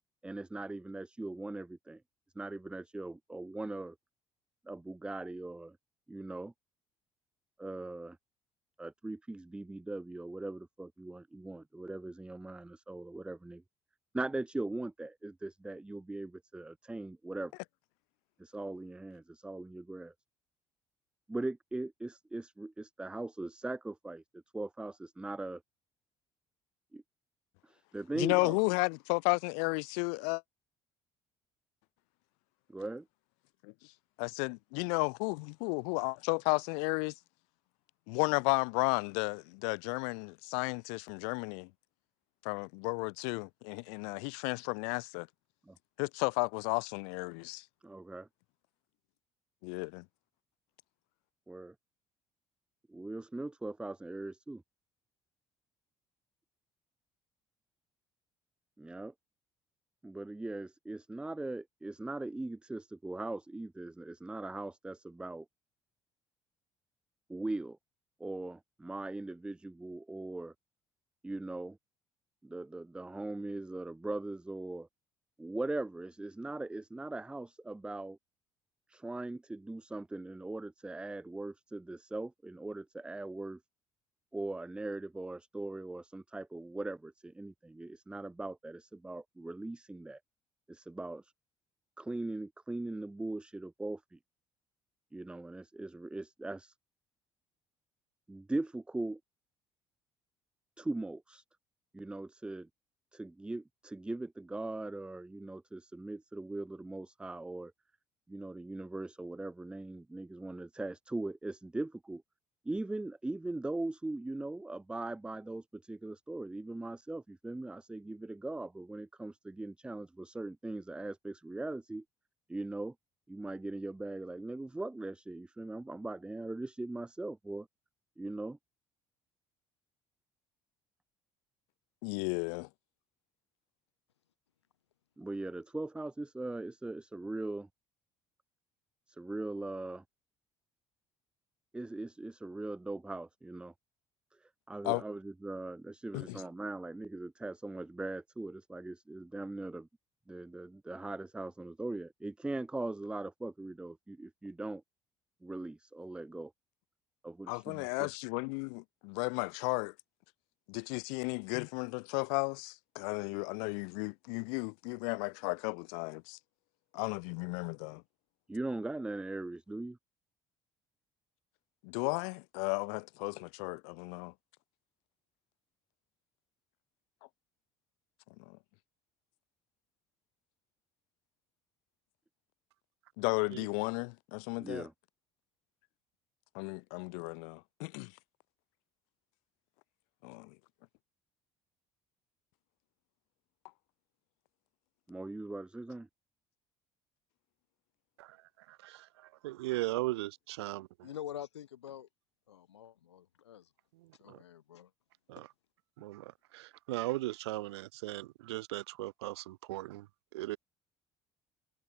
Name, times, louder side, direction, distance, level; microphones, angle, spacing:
voice 1, 0.2-2.0 2.4-4.0 4.6-5.8 6.1-6.5 7.6-8.2 8.8-13.6 14.1-17.5 18.4-20.1 21.3-25.6 26.9-27.0 27.6-28.6 32.7-33.1 45.7-45.8 47.8-48.3 51.5-51.7 52.9-54.6 58.8-59.1 60.0-65.5 67.3-67.8 68.2-70.5 71.2-71.8 72.4-74.9 75.4-78.2 78.9-83.6 84.3-90.2 90.7-91.3 92.0-94.2 95.1-96.7 98.3-99.2 100.8-101.4 101.9-102.7 103.1-107.7 108.3-112.2 112.6-122.0 122.5-122.9 123.3-127.7 128.2-128.6 135.2-137.7 139.1-140.0 141.7-143.7 144.4-149.9 150.3-154.8 155.4-156.5 157.2-158.1 168.5-170.0 184.6-184.9 195.1-196.1, right 2 dB, 5° right, 0.4 m, -40 dB
voice 2, 28.2-30.4 33.6-33.7 34.2-37.1 38.1-41.7 42.4-45.3 46.0-47.6 49.6-50.1 132.0-132.7 144.8-145.0 146.1-146.4 157.5-159.9 160.7-166.4 166.9-168.0 171.8-174.3 178.5-178.6 183.2-184.9 186.5-188.1 190.2-190.5, left 40 dB or more, 60° left, 0.5 m, -33 dB
voice 3, 198.2-201.1 203.9-204.4 205.3-205.5 206.0-210.1 210.3-210.6, right 18 dB, 70° right, 0.5 m, -38 dB
voice 4, 201.0-202.1 202.5-203.7 204.2-204.9 205.4-205.5, left 11 dB, 75° left, 1.2 m, -46 dB
figure-of-eight pair, 55°, 14 cm